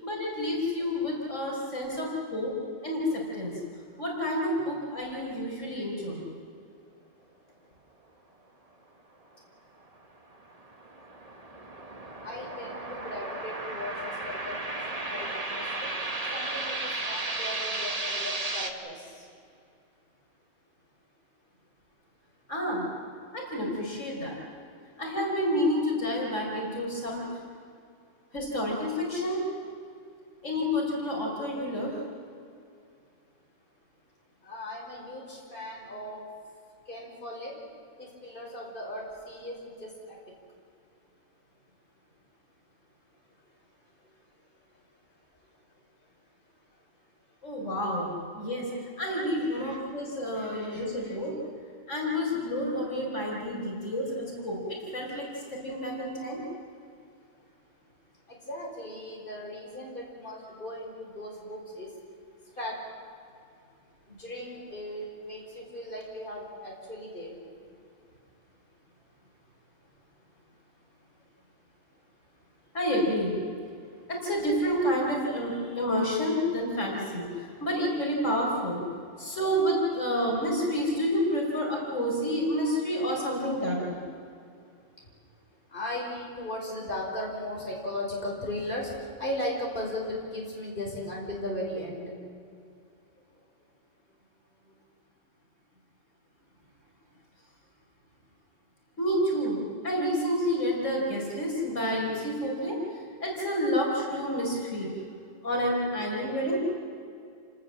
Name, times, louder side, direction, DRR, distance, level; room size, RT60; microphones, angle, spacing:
voice 1, 0.0-2.5 2.8-3.5 4.0-6.2 22.5-22.8 23.3-24.3 25.0-27.2 28.3-29.4 30.4-31.9 47.4-48.7 49.0-51.3 51.9-55.3 55.5-56.4 72.7-73.3 74.1-77.3 77.6-78.8 79.2-84.0 99.0-99.6 99.8-102.8 103.2-104.9 105.4-106.5, equal, 70° left, -2 dB, 5.0 m, -29 dB
sound 1, 10.3-18.7, right 2 dB, 30° right, 1.7 m, -34 dB
voice 2, 12.2-15.9 16.3-19.3 34.4-36.3 36.9-37.5 38.0-40.3 49.5-49.8 50.3-51.2 58.3-61.9 62.5-62.8 64.0-67.4 85.0-85.1 85.7-92.1 94.6-94.8, left 1 dB, 40° left, -2 dB, 5.2 m, -37 dB
29.5 x 18.5 x 7.5 m, 2.4 s
omnidirectional pair, 1.3 m